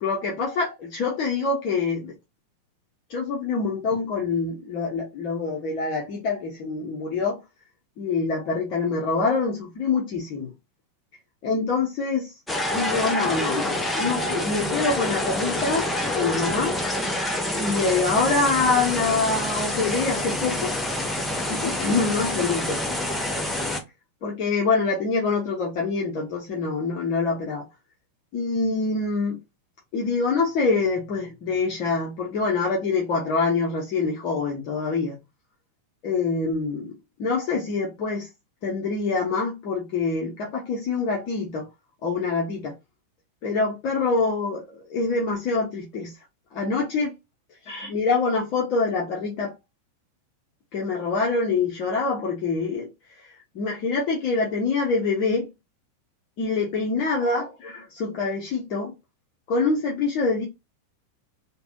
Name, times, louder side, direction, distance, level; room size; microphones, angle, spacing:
voice 1, 0.0-2.1 3.1-7.4 8.0-10.5 11.4-12.3 12.7-15.9 16.1-16.7 17.6-20.8 21.5-22.8 24.2-27.7 28.3-29.4 29.9-35.2 36.0-36.9 37.2-38.3 38.6-41.7 42.0-42.8 43.4-46.1 46.5-47.1 47.7-49.5 50.7-52.9 53.5-55.5 56.4-58.9 59.5-60.5, left 4 dB, 40° left, 0.7 m, -25 dB
sound 1, 12.5-23.8, left 1 dB, 5° left, 0.6 m, -27 dB
3.4 x 2.2 x 2.5 m
figure-of-eight pair, 90°, 0 cm